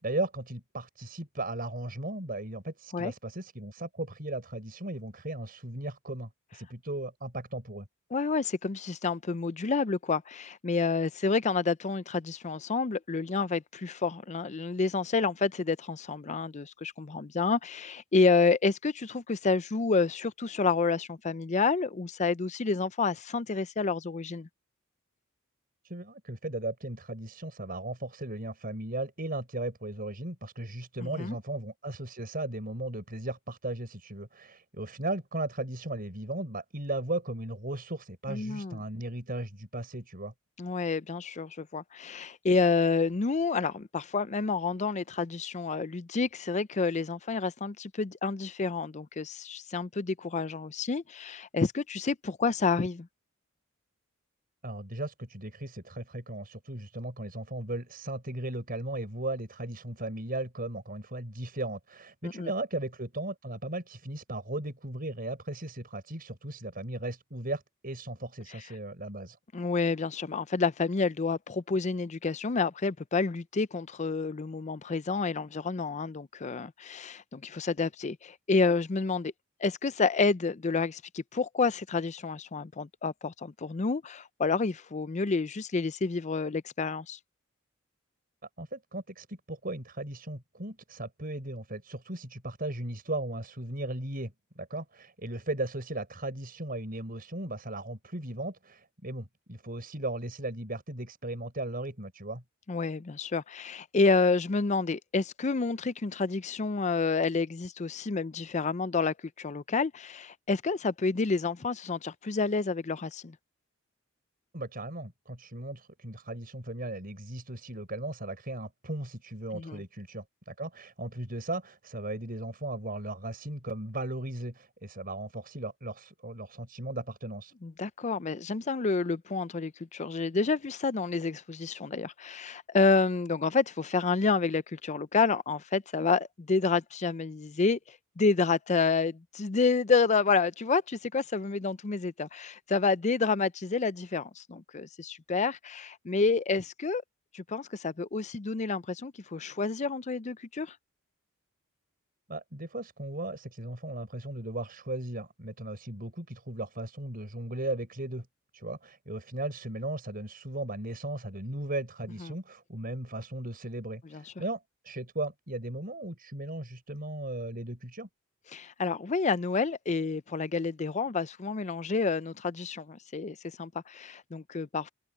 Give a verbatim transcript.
D'ailleurs, quand ils participent à l'arrangement, bah, et en fait, ce qui va Ouais. se passer, c'est qu'ils vont s'approprier la tradition et ils vont créer un souvenir commun et c'est plutôt impactant pour eux. Ouais, ouais, c'est comme si c'était un peu modulable, quoi. Mais heu, c'est vrai qu'en adaptant une tradition ensemble, le lien va être plus fort. L'in l'essentiel, en fait, c'est d'être ensemble, hein, de ce que je comprends bien. Et heu, est-ce que tu trouves que ça joue, heu, surtout sur la relation familiale ou ça aide aussi les enfants à s'intéresser à leurs origines? Tu verras que le fait d'adapter une tradition, ça va renforcer le lien familial et l'intérêt pour les origines, parce que justement, les Mmh. enfants vont associer ça à des moments de plaisir partagés, si tu veux. Et au final, quand la tradition, elle est vivante, bah, ils la voient comme une ressource et pas juste Mmh. un héritage du passé, tu vois. Ouais, bien sûr, je vois. Et heu, nous, alors parfois, même en rendant les traditions, heu, ludiques, c'est vrai que les enfants, ils restent un petit peu d indifférents, donc heu, c c'est un peu décourageant aussi. Est-ce que tu sais pourquoi ça arrive? Alors déjà, ce que tu décris, c'est très fréquent, surtout justement quand les enfants veulent s'intégrer localement et voient les traditions familiales comme, encore une fois, différentes. Mais Mmh tu mh. verras qu'avec le temps, tu en as pas mal qui finissent par redécouvrir et apprécier ces pratiques, surtout si la famille reste ouverte et sans forcer. Ça, c'est euh, la base. Ouais, bien sûr. Bah, en fait, la famille, elle doit proposer une éducation, mais après, elle peut pas lutter contre, heu, le moment présent et l'environnement, hein, donc heu, donc il faut s'adapter. Et heu, je me demandais, est-ce que ça aide de leur expliquer pourquoi ces traditions, elles sont import importantes pour nous? Ou alors il faut mieux les juste les laisser vivre, heu, l'expérience? Bah, en fait, quand tu expliques pourquoi une tradition compte, ça peut aider en fait, surtout si tu partages une histoire ou un souvenir lié, d'accord? Et le fait d'associer la tradition à une émotion, bah, ça la rend plus vivante. Mais bon, il faut aussi leur laisser la liberté d'expérimenter à leur rythme, tu vois? Ouais, bien sûr. Et heu, je me demandais, est-ce que montrer qu'une tradiction, heu, elle existe aussi, même différemment dans la culture locale, est-ce que ça peut aider les enfants à se sentir plus à l'aise avec leurs racines? Bah, carrément, quand tu montres qu'une tradition familiale, elle existe aussi localement, ça va créer un pont, si tu veux, entre Mmh. les cultures, d'accord? En plus de ça, ça va aider les enfants à voir leurs racines comme valorisées et ça va renforcer leur, leur, s- leur sentiment d'appartenance. D'accord, mais j'aime bien le le pont entre les cultures. J'ai déjà vu ça dans les expositions d'ailleurs. Hem, donc en fait, il faut faire un lien avec la culture locale. En fait, ça va dédramatiser, dédrata dé dé voilà, tu vois? Tu sais quoi? Ça me met dans tous mes états. Ça va dédramatiser la différence, donc heu, c'est super. Mais est-ce que tu penses que ça peut aussi donner l'impression qu'il faut choisir entre les deux cultures? Bah, des fois, ce qu'on voit, c'est que les enfants ont l'impression de devoir choisir, mais tu en as aussi beaucoup qui trouvent leur façon de jongler avec les deux, tu vois? Et au final, ce mélange, ça donne souvent bah, naissance à de nouvelles Mmh. traditions ou même façons de célébrer. Bien sûr. D'ailleurs, chez toi, il y a des moments où tu mélanges justement euh, les deux cultures? Alors oui, à Noël et pour la galette des rois, on va souvent mélanger, heu, nos traditions. C'est c'est sympa. Donc heu, parfois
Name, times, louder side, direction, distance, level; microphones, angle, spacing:
voice 1, 0.0-7.9 25.8-40.3 54.6-69.4 88.6-102.4 114.5-127.5 152.3-158.3 158.5-168.1, right 2 dB, 45° right, 6.9 m, -36 dB
voice 2, 8.1-24.5 31.0-31.4 38.3-38.8 40.6-53.1 62.2-62.5 69.5-79.3 79.6-87.2 102.7-113.4 119.5-119.8 127.6-137.8 138.2-147.0 147.3-150.8 164.1-164.2 168.5-174.9, left 4 dB, 35° left, 0.5 m, -29 dB
head